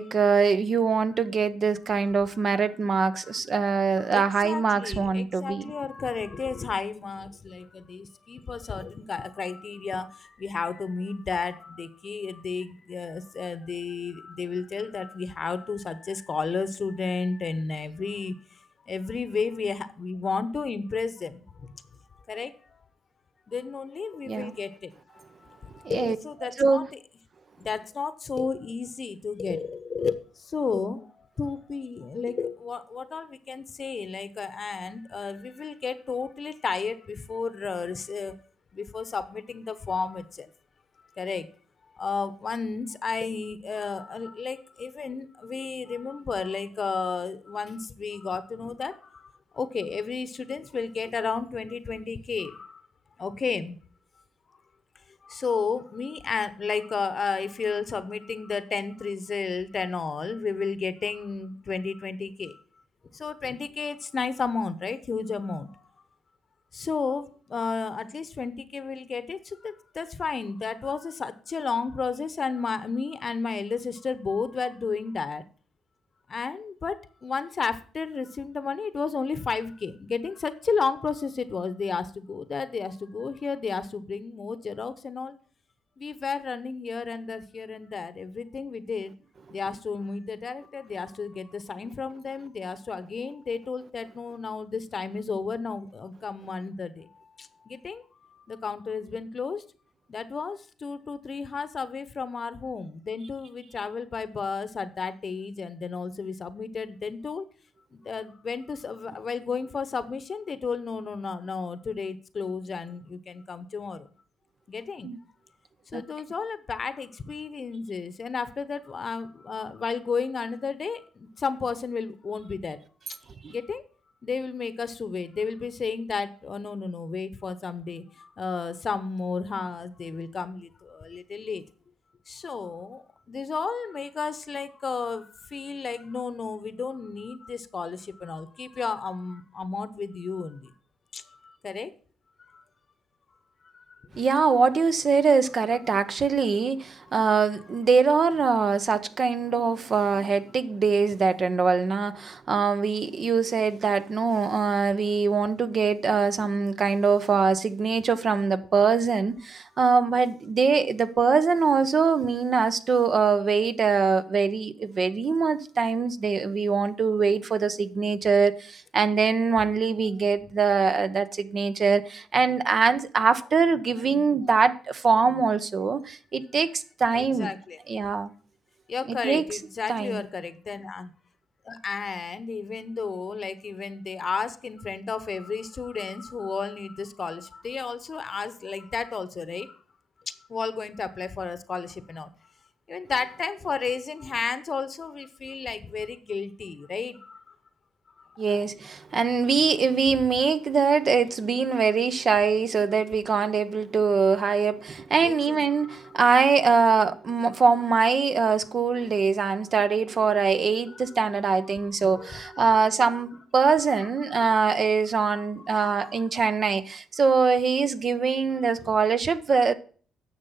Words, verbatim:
uh, you want to get this kind of merit marks, uh, uh, high marks Exactly, want to exactly. be. You're correct. There's high marks, like uh, they keep a certain ki- criteria. We have to meet that. They keep, they uh, s- uh, they they will tell that we have to such a scholar student, and every every way we ha- we want to impress them. Correct. Then only we Yeah. will get it. Uh, Yeah. So that's So not that's not so easy to get. So to be like what, what all we can say like uh, and uh, we will get totally tired before uh, rec- uh, before submitting the form itself. Correct. Uh, once I uh, uh, like even we remember like uh, once we got to know that okay every students will get around twenty twenty k. Okay, so me and like uh, uh, if you're submitting the tenth result and all, we will getting twenty twenty k. So twenty k it's nice amount, right? Huge amount. So uh, at least twenty k will get it. So that, that's fine. That was a, such a long process, and my, me and my elder sister both were doing that. And but once after receiving the money, it was only five k. Getting such a long process it was. They asked to go there, they asked to go here, they asked to bring more xerox and all. We were running here and there, here and there. Everything we did. They asked to meet the director. They asked to get the sign from them. They asked to again. They told that no, now this time is over. Now uh, come another day. Getting the counter has been closed. That was two to three hours away from our home. Then too we travel by bus at that age, and then also we submitted. Then too uh, went to sub- while going for submission. They told no, no, no, no. Today it's closed, and you can come tomorrow. Getting so those okay. all are bad experiences, and after that, uh, uh, while going another day, some person will won't be there. Getting they will make us to wait. They will be saying that oh no no no wait for some day, uh, some more hours. They will come little, a little late. So this all make us like uh, feel like no no we don't need this scholarship and all. Keep your um, amount with you only. Correct. Yeah, what you said is correct. Actually, uh, there are uh, such kind of uh, hectic days that and all. Na, uh, we you said that no, uh, we want to get uh, some kind of uh, signature from the person, uh, but they the person also mean us to uh, wait uh, very very much times. They we want to wait for the signature, and then only we get the that signature. And as after giving that form also, it takes time. Exactly. Yeah, You're it correct. takes Exactly, you're time. correct. Then, uh, and even though, like, even they ask in front of every students who all need the scholarship, they also ask like that also, right? Who all going to apply for a scholarship and all. Even that time for raising hands, also we feel like very guilty, right? Yes, and we we make that it's been very shy so that we can't able to high up. And Exactly. even I uh m- from my uh, school days I'm studied for a eighth standard, I think so. Uh some person uh, is on uh, in Chennai, so he is giving the scholarship. Uh,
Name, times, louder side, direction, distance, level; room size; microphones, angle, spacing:
voice 1, 0.0-5.6 24.3-24.5 25.8-26.2 26.6-26.8 115.0-115.2 115.9-116.0 144.2-177.5 177.9-178.3 179.1-179.4 179.9-180.2 198.4-219.7, right 5 dB, 45° right, 0.9 m, -23 dB
voice 2, 2.2-2.6 3.1-3.4 3.8-21.8 22.1-22.8 23.5-24.9 25.6-27.0 27.6-38.4 38.7-40.5 41.2-41.5 41.9-52.8 53.2-53.8 55.2-62.6 63.1-65.8 66.7-75.4 76.3-85.4 86.0-89.1 89.5-99.6 100.1-107.5 107.9-114.1 114.7-115.1 115.9-122.8 123.1-123.2 123.5-123.8 124.2-131.6 132.3-140.7 141.1-141.9 142.4-142.6 143.6-144.1 154.5-154.6 156.4-156.5 174.4-174.5 177.1-177.8 178.9-181.1 181.6-189.8 190.3-192.3 192.9-197.5 198.2-198.6 200.0-200.1 205.2-206.0 210.8-211.1 211.7-212.8 213.1-213.2 214.0-214.1 214.4-214.6 215.3-216.3 219.5-219.6, left 5 dB, 40° left, 0.9 m, -33 dB
10.0 x 6.6 x 5.6 m
cardioid pair, 90°, 0 cm